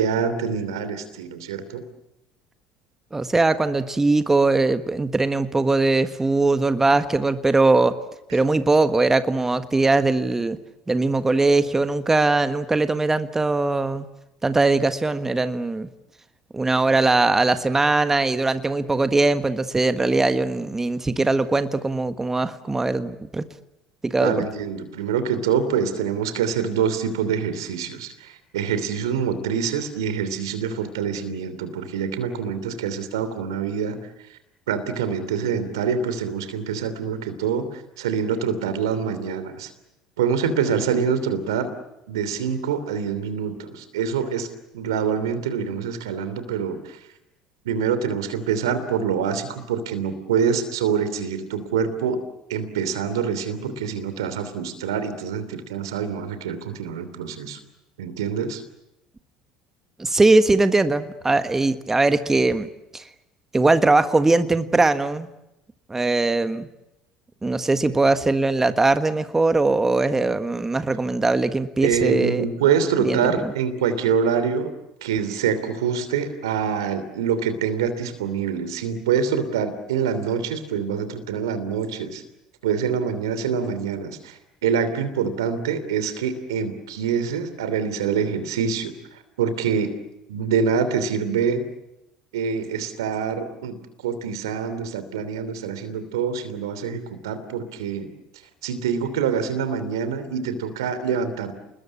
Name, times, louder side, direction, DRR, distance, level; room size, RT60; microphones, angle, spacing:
voice 1, 0.0-1.8 24.2-34.0 34.3-34.4 34.7-39.7 40.2-41.7 42.1-44.5 44.7-47.0 47.6-52.2 52.5-57.6 58.0-58.6 71.8-74.7 75.0-82.2 82.6-88.9 89.4-89.9 90.3-91.6 92.3-93.8 94.0-98.1 98.6-101.5, right 7 dB, 80° right, 11 dB, 3.0 m, -25 dB
voice 2, 3.1-7.9 8.3-10.6 10.9-14.1 14.4-15.9 16.5-23.4 24.0-24.4 60.0-63.0 63.5-65.3 65.9-66.7 67.4-72.4 73.0-73.5, right 3 dB, 15° right, 11 dB, 1.5 m, -20 dB
28.5 x 20.5 x 8.6 m, 0.89 s
hypercardioid pair, 70°, 2 cm